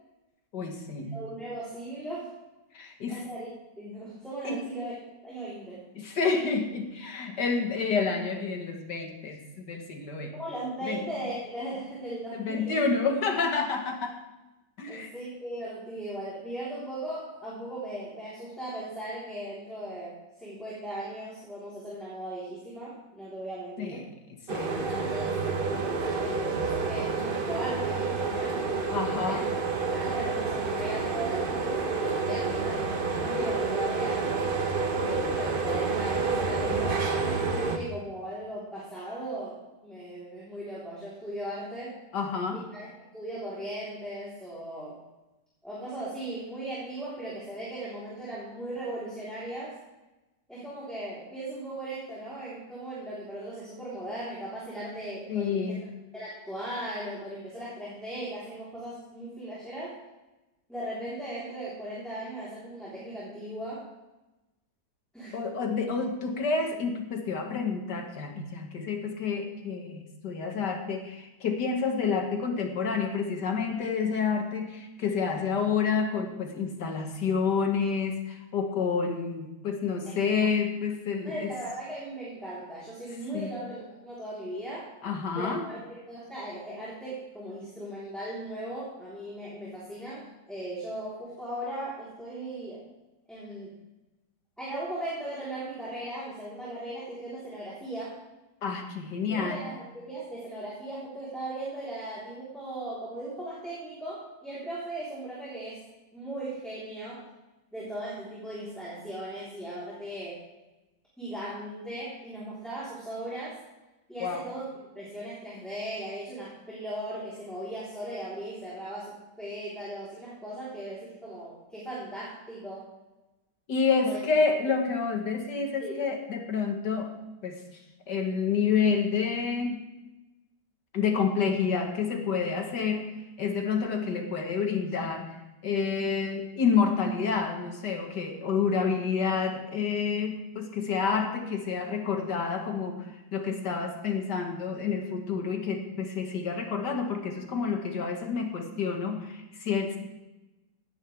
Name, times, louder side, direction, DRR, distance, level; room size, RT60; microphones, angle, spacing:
voice 1, 0.5-1.1 2.7-3.2 4.4-4.6 6.0-10.3 10.9-11.1 12.3-14.2 14.8-15.1 23.8-24.0 24.3-24.7 28.9-29.4 42.1-42.6 55.3-55.8 65.3-81.5 83.3-83.6 85.0-85.7 98.6-99.6 114.2-114.5 123.7-127.1 127.4-127.6 128.1-129.9 130.9-133.1 133.4-135.3 135.6-150.0, left 5 dB, 75° left, 3 dB, 2.0 m, -29 dB
voice 2, 1.1-2.3 3.1-3.5 3.8-4.9 5.2-5.8 10.3-12.8 14.9-24.1 24.9-28.6 29.2-29.4 29.9-31.8 32.2-34.3 34.9-42.0 42.5-45.0 45.6-49.8 50.5-55.8 56.1-60.0 60.7-63.9 65.1-65.4 80.0-80.1 81.2-84.9 85.3-92.8 93.3-93.7 94.6-98.2 99.3-105.8 106.1-107.2 107.7-110.4 111.2-113.6 114.1-114.7 114.9-122.9 124.0-124.2 125.8-126.0, right 1 dB, ahead, -9 dB, 3.7 m, -38 dB
sound 1, 24.5-37.8, right 4 dB, 35° right, 1.1 m, -29 dB
17.5 x 10.0 x 3.4 m, 1.0 s
omnidirectional pair, 1.9 m